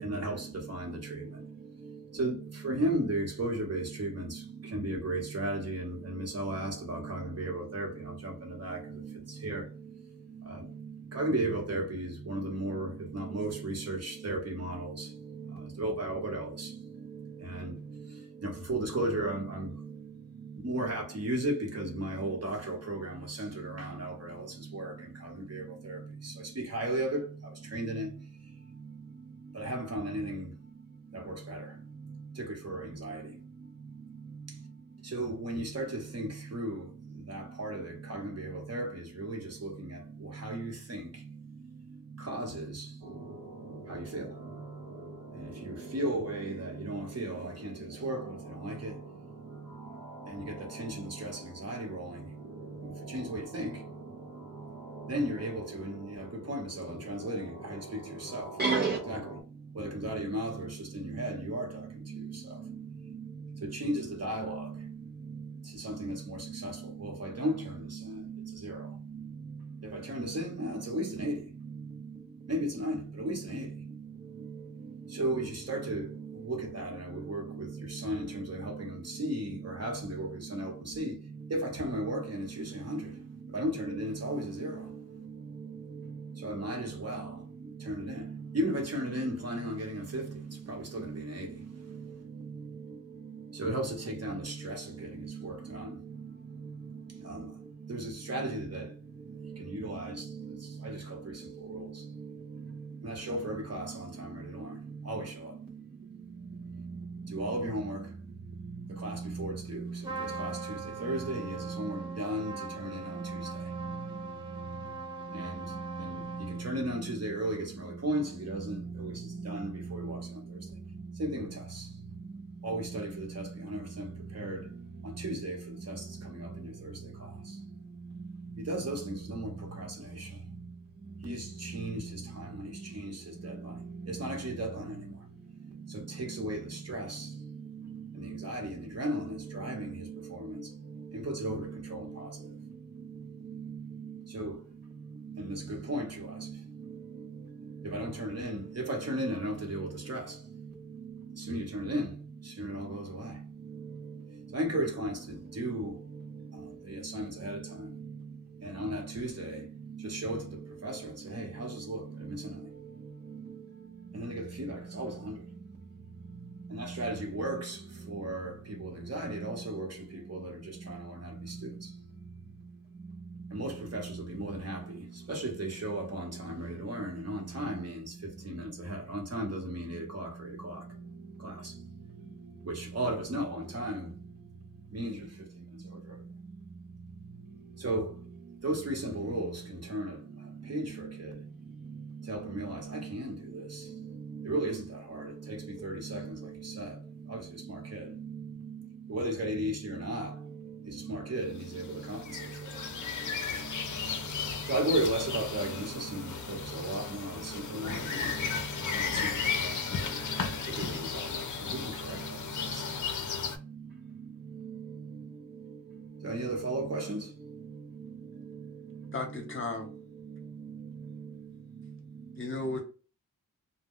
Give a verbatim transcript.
and that helps to define the treatment. So for him, the exposure-based treatments can be a great strategy, and, and Miz Ella asked about cognitive behavioral therapy, and I'll jump into that because it fits here. Uh, cognitive behavioral therapy is one of the more, if not most, research therapy models. Uh, it's developed by Albert Ellis. And you know, for full disclosure, I'm, I'm more apt to use it because my whole doctoral program was centered around Albert Ellis's work in cognitive behavioral therapy. So I speak highly of it. I was trained in it, but I haven't found anything that works better, particularly for anxiety. So when you start to think through that part of the cognitive behavioral therapy, is really just looking at well, how you think causes how you feel. And if you feel a way that you don't want to feel, I can't do this work, what if they don't like it? And you get that tension and stress and anxiety rolling, if you change the way you think, then you're able to, and you know, good point, Miz Ella, translating how you speak to yourself. Exactly. Whether it comes out of your mouth or it's just in your head, you are talking to yourself. So it changes the dialogue to something that's more successful. Well, if I don't turn this in, it's a zero. If I turn this in, eh, it's at least an eighty. Maybe it's a ninety, but at least an eighty. So as you start to look at that, and I would work with your son in terms of helping him see, or have somebody work with your son to help him see, if I turn my work in, it's usually one hundred. If I don't turn it in, it's always a zero. So I might as well turn it in. Even if I turn it in planning on getting a fifty, it's probably still going to be an eighty. So it helps to take down the stress of getting his work done. Um, there's a strategy that you can utilize. It's, I just call it three simple rules. And that's show up for every class on time, ready to learn. Always show up. Do all of your homework the class before it's due. So if it's class Tuesday, Thursday, he has his homework done to turn in on Tuesday. And then he can turn it in on Tuesday early, get some early points. If he doesn't, at least it's done before he walks in on Thursday. Same thing with tests. Always study for the test, be one hundred percent prepared on Tuesday for the test that's coming up in your Thursday class. If he does those things, there's no more procrastination. He's changed his timeline, he's changed his deadline. It's not actually a deadline anymore. So it takes away the stress and the anxiety and the adrenaline that's driving his performance and puts it over to control and positive. So, and that's a good point, Trulaz. If I don't turn it in, if I turn it in, I don't have to deal with the stress. The sooner you turn it in, the sooner it all goes away. So I encourage clients to do uh, the assignments ahead of time. And on that Tuesday, just show it to the professor and say, hey, how's this look? Did I miss anything? And then they get the feedback. It's always one hundred. And that strategy works for people with anxiety. It also works for people that are just trying to learn how to be students. And most professors will be more than happy, especially if they show up on time, ready to learn. And on time means fifteen minutes ahead. On time doesn't mean eight o'clock for eight o'clock class, which all of us know on time means you're fifteen minutes over. So those three simple rules can turn a, a page for a kid to help him realize, I can do this. It really isn't that hard. It takes me thirty seconds, like you said. Obviously a smart kid. But whether he's got A D H D or not, he's a smart kid and he's able to compensate for that. So I worry less about diagnosis and focus a lot more on symptom. So any other follow-up questions? Doctor Tom, you know what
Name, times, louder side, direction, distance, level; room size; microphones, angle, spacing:
voice 1, 0.0-1.5 2.1-9.7 10.4-10.7 11.1-15.1 15.5-16.8 17.4-17.8 18.1-19.8 20.5-28.1 29.5-30.5 31.1-31.8 32.3-33.4 34.5-34.6 35.0-41.2 42.2-43.0 43.9-44.4 45.3-49.0 50.3-52.3 52.8-53.8 55.1-58.6 59.1-59.2 59.7-62.6 63.6-64.8 65.6-69.0 69.8-71.5 72.5-73.7 75.1-81.2 81.5-83.2 83.5-84.9 86.4-87.5 87.8-91.6 93.5-96.0 97.2-97.6 97.9-98.9 99.4-102.1 103.0-105.6 107.3-108.1 108.9-113.7 115.3-120.8 121.1-122.0 122.6-124.7 125.0-127.6 128.6-130.4 131.2-135.2 135.9-137.4 138.1-140.7 141.1-142.5 144.3-144.6 145.4-146.6 147.8-150.5 151.4-153.4 154.5-156.0 156.5-157.9 158.6-159.7 160.0-162.7 164.1-165.4 166.7-172.0 173.5-180.9 181.4-181.8 182.6-184.1 184.9-186.2 187.8-188.2 188.6-191.4 192.2-193.9 194.4-198.1 199.1-200.5 200.9-202.8 204.6-208.4 208.9-210.0 210.6-213.0 216.2-217.3, right 1 dB, 45° right, 1.0 m, -36 dB
voice 2, 13.2-13.5 58.6-59.0 61.1-61.2 62.1-62.4 63.1-63.3 64.4-64.9 67.9-68.6 69.1-69.3 71.1-71.3 83.8-84.0 84.8-84.9 88.2-88.4 88.7-88.8 91.1-91.2 95.2-95.4 99.4-99.6 100.4-100.5 109.2-109.4 109.8-110.0 119.4-119.5 137.8-138.4 139.3-139.4 139.7-140.2 141.4-141.7 143.5-144.2 146.4-146.5 155.7-155.9 159.9-160.1 191.0-191.1 192.5-193.1 193.9-194.0 194.3-194.8 196.1-196.3 196.7-196.8 198.1-198.8 201.1-201.2 208.3-208.4 210.4-210.5 214.6-214.9, right 5 dB, 30° right, 0.4 m, -38 dB
sound 1, 43.0-59.4, right 2 dB, 75° right, 0.7 m, -46 dB
Trumpet, 110.0-116.9, right 4 dB, 15° right, 0.9 m, -41 dB
sound 2, 201.6-213.6, left 6 dB, 60° left, 0.5 m, -35 dB
voice 3, 219.1-219.9 222.4-222.8, left 2 dB, 35° left, 0.8 m, -34 dB
2.2 x 2.1 x 3.5 m
wide cardioid pair, 70°, 34 cm